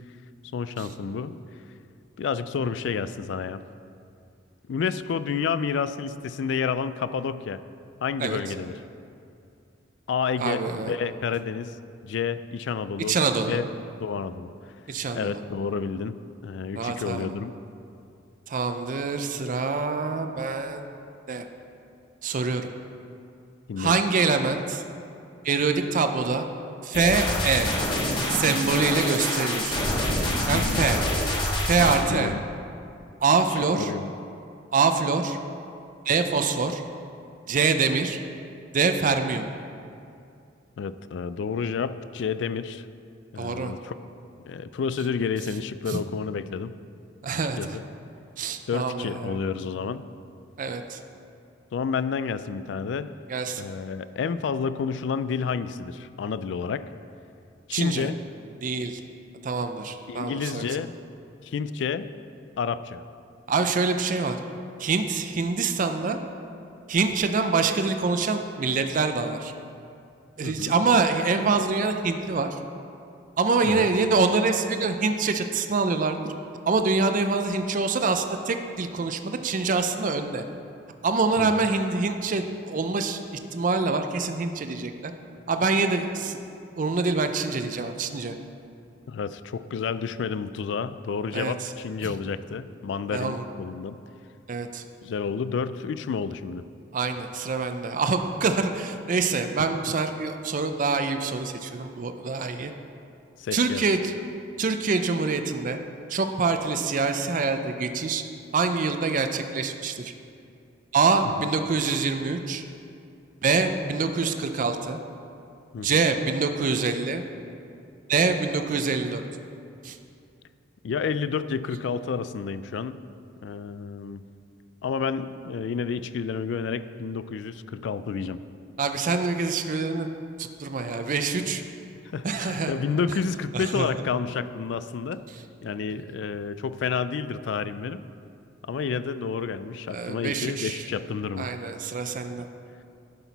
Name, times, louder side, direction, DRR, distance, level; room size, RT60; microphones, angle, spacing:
voice 1, 0.5-1.3 2.2-3.6 4.7-7.6 8.0-8.7 10.1-11.8 12.0-13.2 13.5-13.6 14.0-14.5 15.1-16.2 16.4-17.5 23.7-24.0 30.5-30.8 32.1-32.4 33.5-34.1 40.8-42.8 43.3-43.9 44.4-46.7 47.6-47.8 48.7-50.0 51.7-53.1 53.6-56.9 57.7-58.2 60.1-61.0 61.4-62.1 62.6-63.0 70.4-70.7 73.6-73.9 81.4-81.5 89.1-94.0 95.0-96.6 103.4-103.8 111.4-111.5 115.7-116.0 120.8-123.0 123.4-124.2 124.8-128.4 132.1-135.2 135.6-138.0 138.6-141.5 142.4-142.5, left 6 dB, 65° left, 14 dB, 0.3 m, -30 dB
voice 2, 10.4-10.9 13.1-13.6 14.9-15.4 16.8-17.3 18.5-20.9 21.3-21.4 22.2-22.7 23.8-24.8 25.4-26.5 26.8-27.7 28.3-29.8 30.5-31.0 31.6-32.3 33.2-33.9 34.7-35.4 36.1-36.8 37.5-38.2 38.7-39.5 43.4-43.7 45.9-46.0 47.2-47.8 48.4-49.4 50.6-51.0 53.3-53.7 57.7-58.1 58.6-59.0 59.4-60.8 63.5-64.4 64.8-66.2 66.9-69.5 70.4-72.6 73.4-76.2 76.7-80.4 81.0-83.2 83.5-85.1 85.5-86.4 86.8-88.3 91.3-91.7 92.0-92.2 93.1-93.4 94.5-94.8 96.9-102.7 103.5-104.1 104.6-105.8 106.1-108.2 108.5-110.1 110.9-112.6 113.4-115.0 115.8-117.2 118.1-119.2 119.8-120.0 128.8-130.1 130.4-131.6 132.2-132.7 133.5-133.9 139.9-140.9 141.4-142.5, right 4 dB, 45° right, 7 dB, 0.5 m, -25 dB
sound 1, 26.9-31.9, left 1 dB, 25° left, 1.3 m, -26 dB
11.5 x 5.9 x 4.1 m, 2.5 s
head